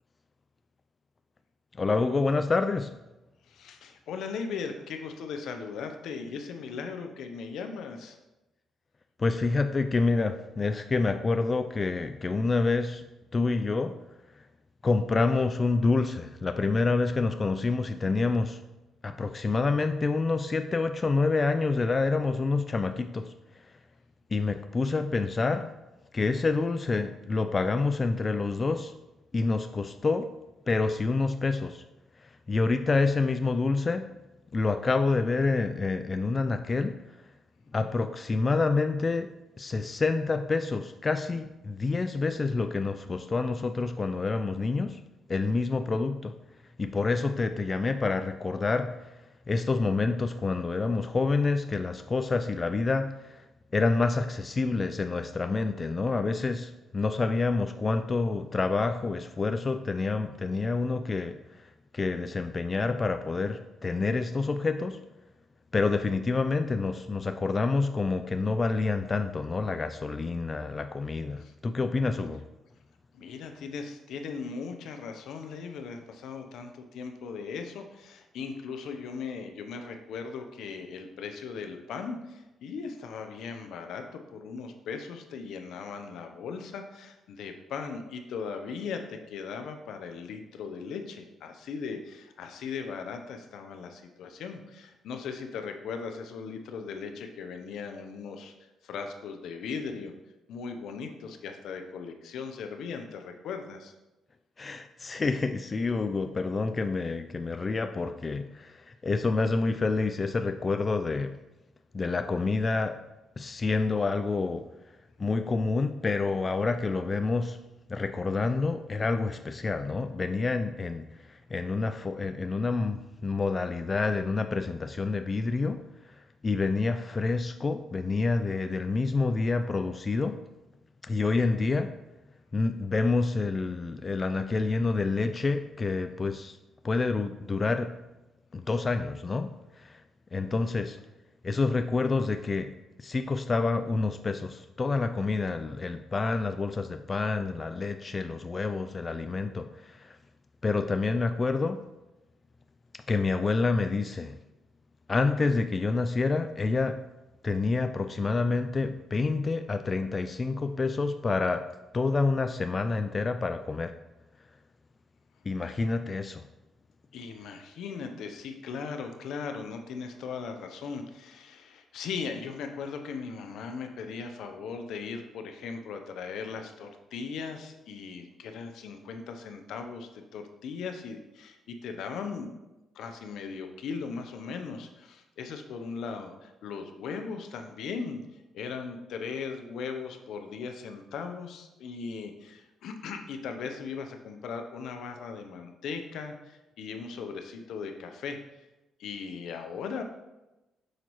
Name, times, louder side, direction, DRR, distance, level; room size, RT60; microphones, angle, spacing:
voice 1, 1.7-2.9 9.2-13.0 13.3-14.0 14.3-14.4 14.8-18.6 19.0-23.3 23.6-23.7 24.3-25.7 26.1-28.9 29.3-30.3 30.7-31.8 32.2-34.1 34.5-37.0 37.7-39.3 39.6-45.0 45.3-46.4 46.8-53.5 53.7-65.0 65.7-72.4 104.6-111.4 111.9-113.0 113.4-114.6 115.2-117.6 117.9-125.8 126.0-130.4 131.0-132.0 132.5-136.6 136.8-138.0 138.5-140.0 140.3-141.0 141.4-142.7 143.0-150.2 150.6-151.8 152.9-154.4 155.1-157.0 157.4-161.6 161.9-163.9 165.5-166.5, left 3 dB, 30° left, 8 dB, 0.3 m, -28 dB
voice 2, 3.5-8.2 71.4-71.5 73.1-98.5 98.8-100.1 100.5-103.9 165.7-165.8 167.1-182.5 182.9-188.2 188.5-198.4 199.0-200.0, left 5 dB, 75° left, 6 dB, 0.7 m, -38 dB
6.4 x 5.2 x 3.0 m, 1.0 s
cardioid pair, 90°, 0 cm